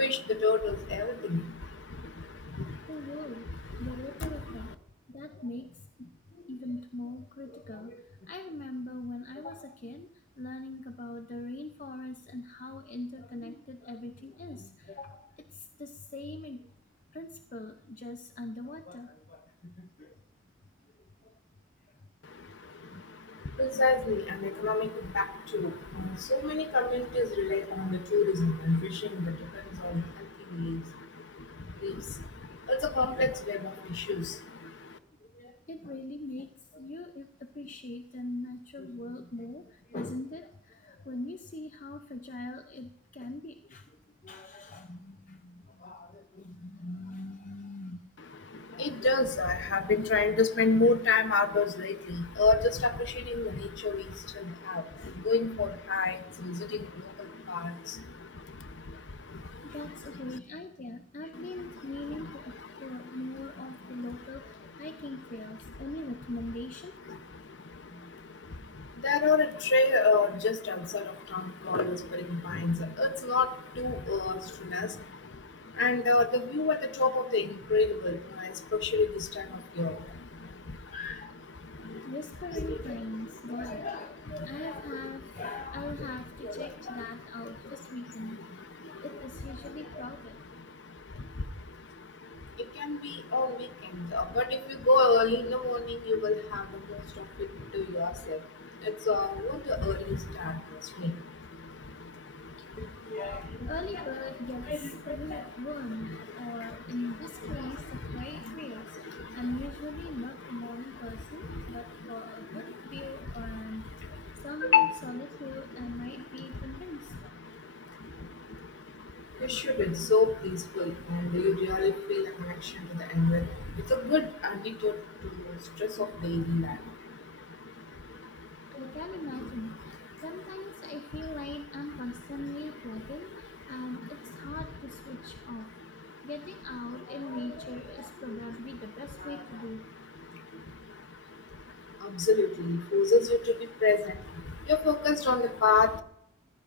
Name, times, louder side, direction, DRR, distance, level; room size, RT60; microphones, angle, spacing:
voice 1, 0.0-1.4 23.6-24.9 25.1-25.2 25.5-25.7 26.0-29.4 29.8-30.0 30.5-30.8 31.8-31.9 32.7-33.7 34.2-34.3 48.8-52.9 53.3-53.5 53.8-54.0 54.7-54.8 55.3-56.1 56.4-56.6 57.5-57.6 69.0-71.0 71.3-73.5 73.8-74.4 74.7-74.9 75.8-78.5 78.9-79.1 79.8-79.9 92.9-93.0 93.3-93.5 94.1-94.6 94.9-96.6 97.7-98.4 99.1-100.6 101.0-101.1 114.6-114.9 119.5-122.5 123.1-123.4 124.0-124.9 126.2-126.8 142.3-143.4 143.8-144.0 144.7-146.0, left 4 dB, 70° left, 10 dB, 0.9 m, -27 dB
voice 2, 2.9-4.7 5.1-10.1 10.4-16.7 17.1-20.2 21.2-21.3 22.0-22.1 22.3-22.5 22.9-23.1 31.6-31.7 32.2-32.3 35.2-48.1 48.7-49.1 49.8-50.0 53.6-53.8 54.5-55.1 59.6-66.9 67.3-68.8 70.7-70.8 71.6-71.8 72.4-72.7 74.2-75.1 79.9-81.3 81.7-90.4 102.8-109.0 109.3-113.8 114.3-117.3 128.7-139.8, left 2 dB, 40° left, 7 dB, 0.6 m, -41 dB
21.0 x 15.5 x 2.6 m, 0.75 s
head